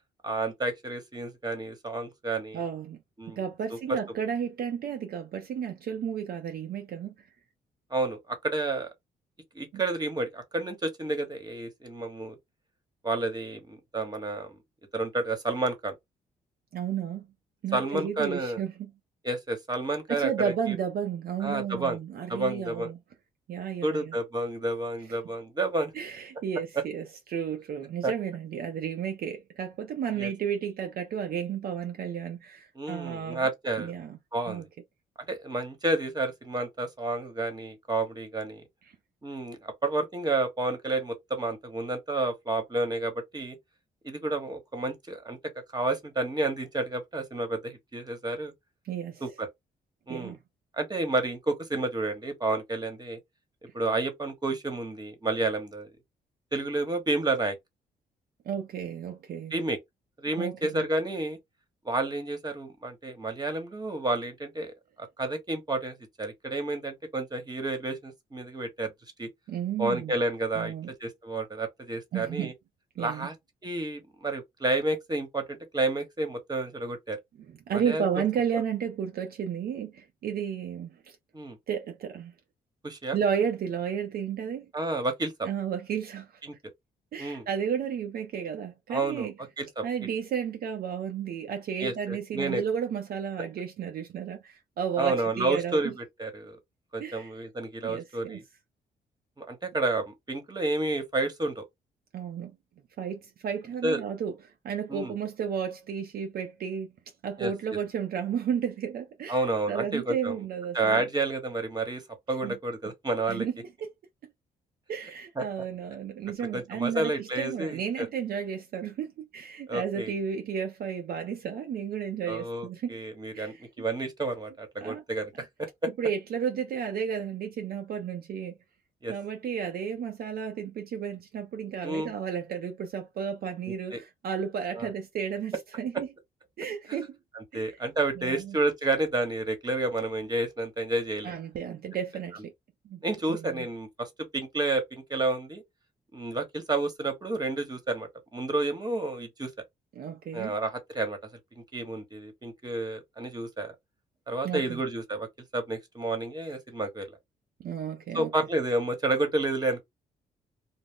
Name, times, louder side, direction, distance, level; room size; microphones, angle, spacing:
voice 1, 0.2-2.6 3.2-3.4 3.7-4.0 7.9-8.9 9.5-12.4 13.0-14.6 14.9-16.0 17.7-18.6 19.2-20.5 21.4-22.0 22.3-22.9 23.8-25.9 26.7-26.8 28.0-28.1 30.2-30.3 32.7-33.9 34.3-34.7 35.3-38.6 39.2-43.6 44.0-45.4 45.7-48.5 49.2-49.5 50.1-50.3 50.8-53.2 53.7-55.9 56.5-57.6 59.5-59.8 60.2-61.4 61.8-68.9 69.2-69.3 69.8-70.7 71.0-72.5 73.0-73.3 73.6-77.2 77.7-78.2 81.3-81.6 82.8-83.2 84.7-85.5 86.4-86.5 87.2-87.4 88.9-89.3 89.6-89.9 91.8-92.6 95.0-96.6 96.9-98.4 99.4-101.6 103.8-104.0 104.9-105.1 107.4-107.5 109.3-110.4 110.7-112.0 112.3-113.4 115.4-115.5 116.5-118.1 119.7-120.1 122.3-125.9 129.0-129.1 131.8-132.1 133.9-134.0 134.7-134.9 137.3-141.3 143.0-145.6 146.1-149.5 150.3-151.2 151.6-153.7 154.3-155.3 155.5-157.1 158.1-159.8, right 2 dB, 25° right, 1.1 m, -30 dB
voice 2, 2.5-3.0 3.3-7.2 9.7-9.8 16.7-17.3 17.6-18.9 20.1-23.0 23.5-24.1 25.9-33.5 33.8-34.2 34.5-34.6 48.8-49.2 50.1-50.4 58.5-59.5 60.4-60.9 69.5-70.1 70.6-70.9 72.1-72.5 73.0-73.3 77.7-81.2 81.7-82.3 83.1-84.7 85.4-86.3 87.1-89.3 89.8-95.9 97.0-97.3 97.8-98.4 102.1-102.6 103.0-104.3 104.6-106.9 107.2-109.4 109.7-111.0 112.4-112.6 113.3-113.5 113.8-113.9 114.9-123.0 123.3-123.6 124.8-125.0 126.0-128.6 129.1-136.1 136.6-137.1 137.5-137.8 138.2-138.6 141.2-142.5 142.8-143.0 143.3-143.7 150.0-150.5 154.4-154.8 157.6-158.3, right 8 dB, 65° right, 0.5 m, -33 dB
2.4 x 2.0 x 3.6 m
cardioid pair, 70°, 17 cm